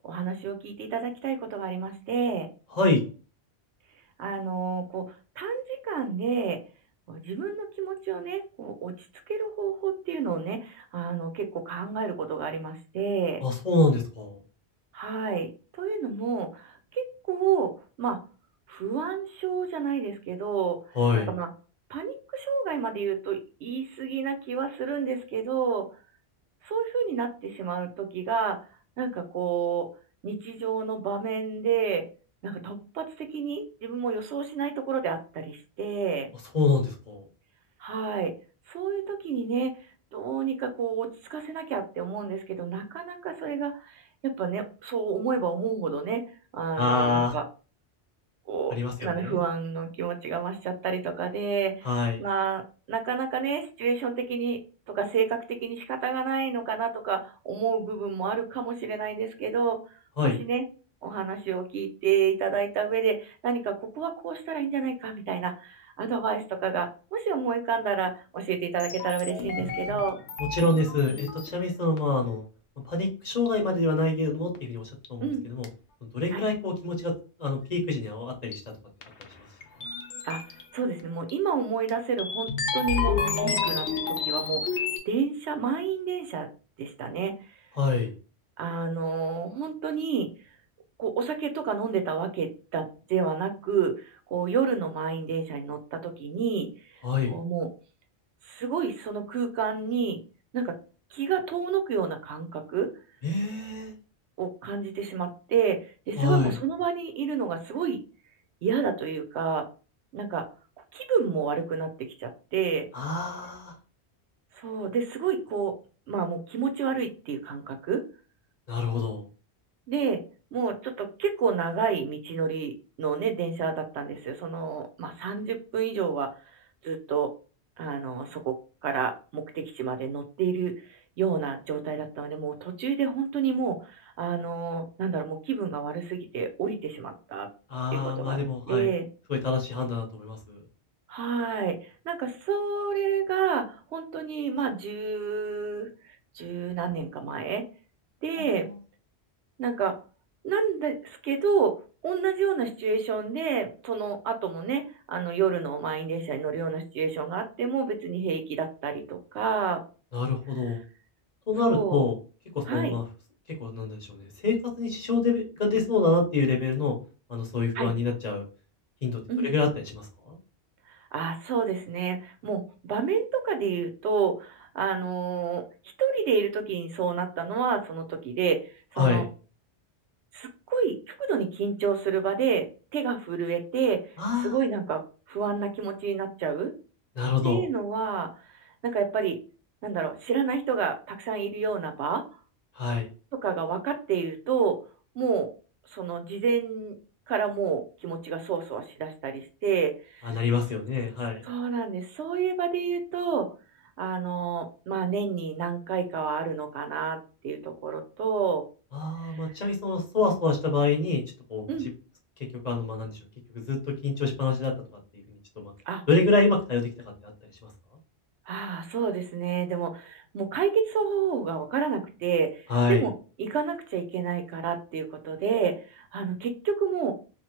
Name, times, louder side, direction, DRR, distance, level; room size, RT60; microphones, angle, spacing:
voice 1, 0.0-2.5 4.2-5.0 5.4-6.6 7.1-8.9 9.3-13.4 14.9-15.5 15.8-17.7 18.0-18.2 18.7-20.8 21.1-21.5 21.9-25.9 26.6-28.6 29.0-29.9 30.2-32.0 32.4-36.3 37.8-38.3 38.7-39.7 40.1-46.2 46.5-47.4 48.5-51.9 52.2-52.6 52.9-54.6 54.9-59.8 60.2-60.6 61.0-70.2 75.2-75.4 76.3-76.5 80.2-80.4 80.7-86.5 86.8-87.3 88.6-90.3 91.0-96.7 97.3-97.7 98.4-100.2 100.5-100.7 101.1-102.9 104.4-108.0 108.6-109.7 110.1-110.5 110.9-111.9 112.2-112.9 114.5-115.7 116.1-118.0 119.9-120.2 120.5-122.7 123.0-126.3 126.8-127.3 127.8-128.5 128.8-137.5 137.9-138.4 138.7-139.0 141.1-141.8 142.0-145.9 146.3-147.6 148.2-148.7 149.6-149.9 150.4-151.8 152.0-154.8 155.1-159.8 160.7-160.8 161.6-162.1 162.7-162.9 167.7-167.9 169.3-169.5 170.9-172.6 172.9-175.6 176.0-178.6 178.9-179.2 180.3-184.0 184.4-185.0 185.3-186.7 187.4-188.3 188.8-189.4 189.8-192.2 193.4-194.8 195.2-195.5 195.9-196.9 197.3-200.4 201.4-203.5 204.0-207.2 207.4-208.6 209.3-209.5 211.7-211.9 215.9-216.0 218.5-223.1 223.4-227.1, right 6 dB, 85° right, 7 dB, 0.9 m, -29 dB
voice 2, 2.7-3.1 13.4-14.4 20.9-21.3 36.5-37.2 46.8-47.3 48.7-49.4 51.8-52.2 60.2-60.4 70.4-72.4 72.9-75.7 76.1-77.1 77.4-78.6 79.4-79.5 87.8-88.1 97.0-97.4 103.2-103.9 106.2-106.5 112.9-113.7 118.7-119.2 137.7-138.9 139.3-140.6 148.4-148.5 160.1-160.8 161.5-162.1 162.5-163.0 163.6-166.9 167.3-168.4 169.0-170.4 179.0-179.3 184.2-184.6 187.2-187.6 192.8-193.1 200.2-201.4 208.9-211.2 211.5-211.9 212.6-213.2 213.7-213.8 214.0-214.7 215.3-215.7 216.1-216.9 217.2-217.3 222.7-223.1, left 3 dB, 40° left, 1 dB, 0.8 m, -26 dB
sound 1, 68.8-71.5 72.0-72.1 73.5-73.6 74.5-74.6 75.0-75.1 75.6-75.7 78.5-78.6 79.0-79.3 79.6-80.6 81.0-81.1 81.3-81.4 81.9-82.0 82.2-85.0, left 6 dB, 80° left, 0.9 m, -30 dB
2.8 x 2.5 x 2.9 m, 0.35 s
omnidirectional pair, 1.1 m